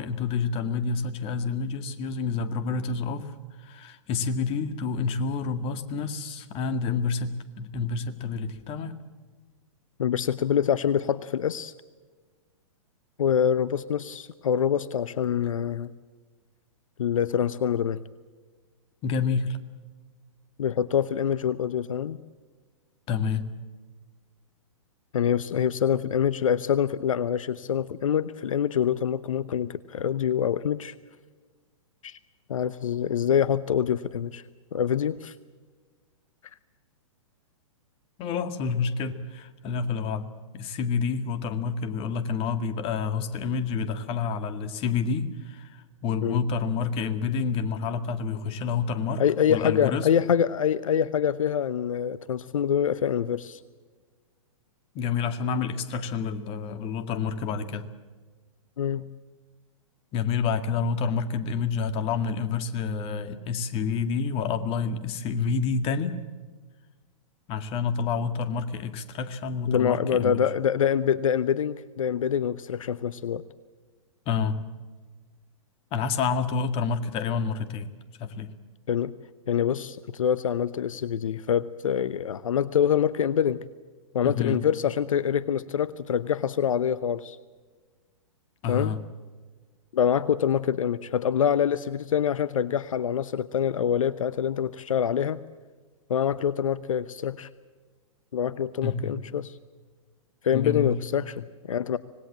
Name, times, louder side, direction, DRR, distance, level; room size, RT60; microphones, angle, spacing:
voice 1, 0.0-3.3 3.6-9.0 19.0-19.6 23.1-23.4 38.2-40.3 40.5-45.7 46.0-49.2 49.5-50.0 54.9-57.8 60.1-66.2 67.5-70.4 74.3-74.6 75.9-77.9 78.2-78.5 84.2-84.6 88.6-89.0 98.8-99.2 100.5-100.9, left 5 dB, 30° left, 9 dB, 2.0 m, -28 dB
voice 2, 10.0-11.7 13.2-15.9 17.0-18.0 20.6-22.2 25.1-30.9 32.0-32.2 32.5-34.4 34.7-35.4 46.2-46.4 49.2-53.6 58.8-59.1 69.7-73.4 78.9-79.1 79.5-83.6 84.1-87.4 88.7-88.9 89.9-95.4 96.1-97.5 98.3-99.6 100.4-102.0, left 8 dB, 75° left, 16 dB, 0.8 m, -25 dB
25.5 x 19.5 x 7.4 m, 1.4 s
hypercardioid pair, 120°, 17 cm